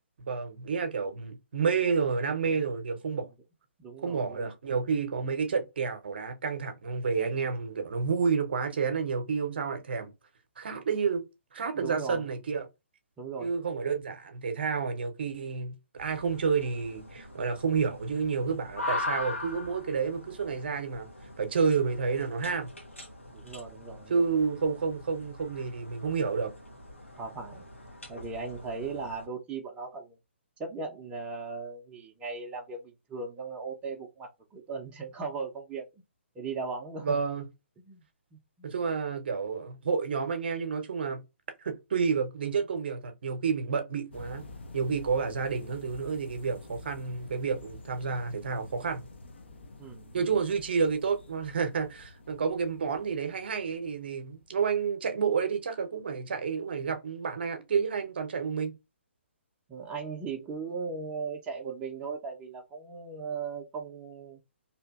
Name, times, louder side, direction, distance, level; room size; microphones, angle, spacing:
voice 1, 0.3-3.3 4.0-10.1 10.6-11.2 11.5-12.7 13.4-21.1 21.4-22.7 24.1-26.5 37.0-37.5 38.6-41.2 41.6-44.4 44.7-49.0 50.1-58.7, right 5 dB, 55° right, 0.7 m, -30 dB
voice 2, 3.8-4.5 11.8-12.3 13.2-13.5 23.3-24.2 27.1-27.6 28.1-30.2 30.6-35.8 36.4-37.2 37.9-38.0 38.6-38.7 49.8-50.3 59.7-64.4, right 4 dB, 15° right, 0.5 m, -38 dB
Fox scream, 16.0-29.3, left 2 dB, 90° left, 1.3 m, -41 dB
sound 1, 44.1-54.6, left 2 dB, 60° left, 0.7 m, -49 dB
2.8 x 2.5 x 2.3 m
figure-of-eight pair, 130°, 7 cm